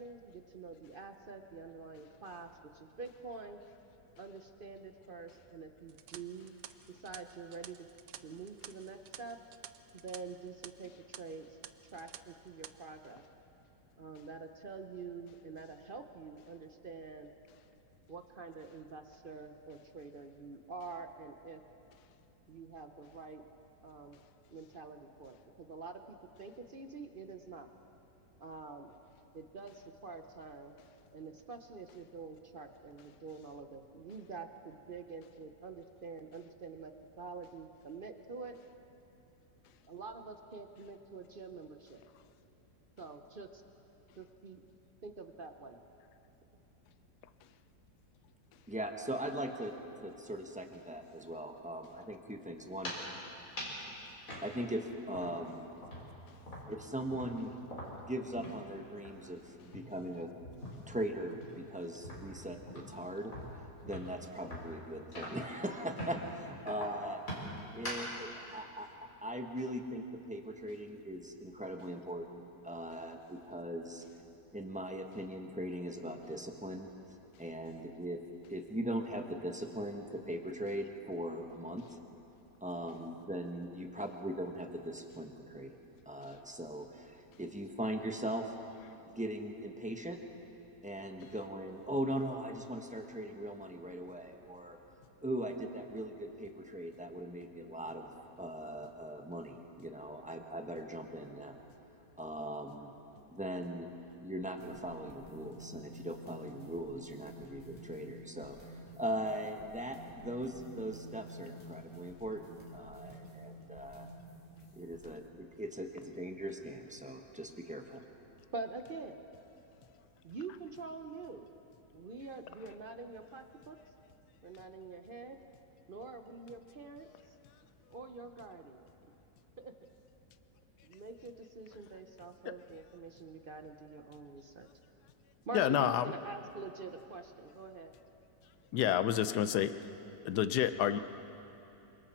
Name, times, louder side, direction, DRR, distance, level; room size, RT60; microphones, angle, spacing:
voice 1, 0.0-3.6 4.2-6.6 6.9-7.9 8.2-9.4 9.9-11.6 11.9-13.2 14.0-17.3 18.1-21.6 22.5-23.4 23.8-24.2 24.5-27.7 28.4-28.9 29.3-30.8 31.1-38.6 39.9-42.0 43.0-43.6 44.2-44.6 45.0-45.8 118.5-119.2 120.2-121.5 121.9-123.8 124.4-125.4 125.9-127.1 127.9-128.9 129.6-129.8 130.8-134.7 135.5-137.9, right 4 dB, 50° right, 7 dB, 0.6 m, -46 dB
sound 1, 5.9-10.2 10.5-10.7 11.1-11.2 11.6-12.2 12.5-12.7, right 12 dB, 80° right, 1.3 m, -50 dB
voice 2, 48.7-49.7 50.0-52.9 54.4-55.7 56.7-57.5 58.1-60.3 60.9-63.3 63.8-67.2 67.7-68.9 69.2-74.0 74.5-76.9 77.4-78.2 78.5-81.8 82.6-85.8 86.0-88.5 89.2-90.2 90.8-94.8 95.2-98.1 98.4-101.5 102.2-102.9 103.3-103.9 104.2-114.1 114.8-118.0, right 1 dB, 5° right, 3 dB, 1.1 m, -40 dB
Footsteps on a wooden floor, 52.7-53.1 53.6-53.9 54.3-55.5 55.8-58.7 59.0-59.2 59.6-61.0 61.3-65.5 66.0-66.3 66.7-68.2, equal, 50° left, 5.1 m, -44 dB
sound 2, 104.6-115.3, equal, 25° left, 3.9 m, -51 dB
voice 3, 135.5-136.1 138.7-139.7 140.2-141.0, left 10 dB, 70° left, 12 dB, 1.2 m, -29 dB
27.5 x 24.0 x 4.4 m, 3.0 s
omnidirectional pair, 1.9 m